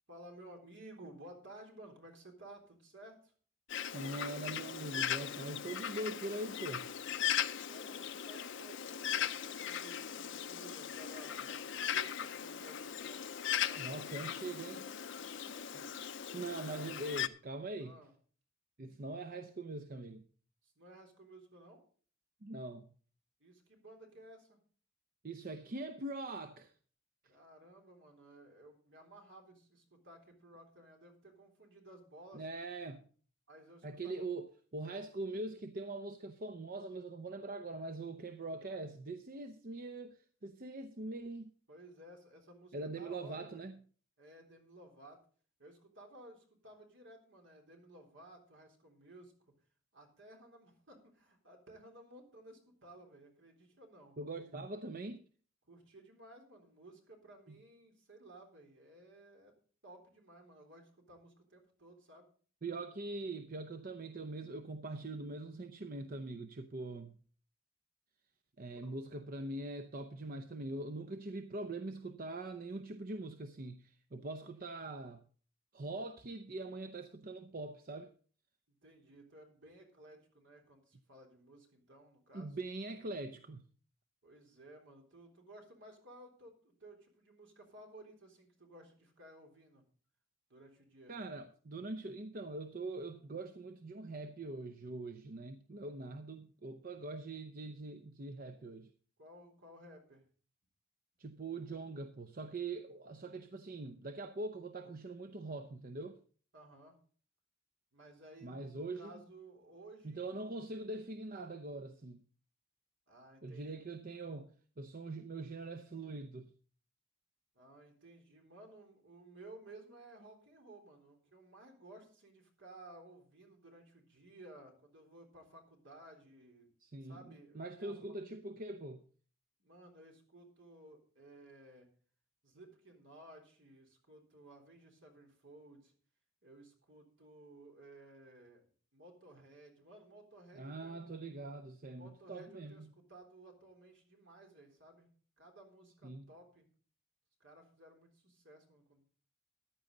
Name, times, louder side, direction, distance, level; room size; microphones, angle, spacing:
voice 1, 0.1-3.3 7.4-13.2 13.6-14.9 15.2-16.1 16.4-16.9 17.8-18.1 20.6-21.8 23.4-24.6 27.2-32.5 33.5-34.3 41.7-43.7 44.2-45.2 45.6-49.5 49.9-54.2 55.7-59.5 59.8-62.3 68.7-69.0 78.8-82.6 84.2-89.8 90.5-91.2 99.2-100.2 106.5-107.0 107.9-110.3 113.1-113.9 117.5-126.7 127.0-128.2 129.6-131.9 132.4-135.9 136.4-138.6 138.9-141.1 141.9-145.1 145.4-146.7 147.4-149.0, right 1 dB, 65° right, 3.6 m, -56 dB
Bird, 3.7-17.3, left 9 dB, 60° left, 0.6 m, -39 dB
voice 2, 3.9-6.9 13.8-14.8 15.7-15.8 16.3-18.0 18.8-20.2 22.4-22.9 25.2-26.7 32.3-33.1 33.8-41.5 42.7-43.8 54.2-55.2 57.5-57.6 62.6-67.2 68.6-75.2 75.7-78.1 82.3-83.6 91.1-98.9 101.2-106.2 108.4-109.1 110.0-112.2 113.4-116.5 126.8-129.0 140.5-142.9 146.0-146.3, right 2 dB, 45° right, 0.7 m, -43 dB
14.5 x 10.0 x 3.9 m
head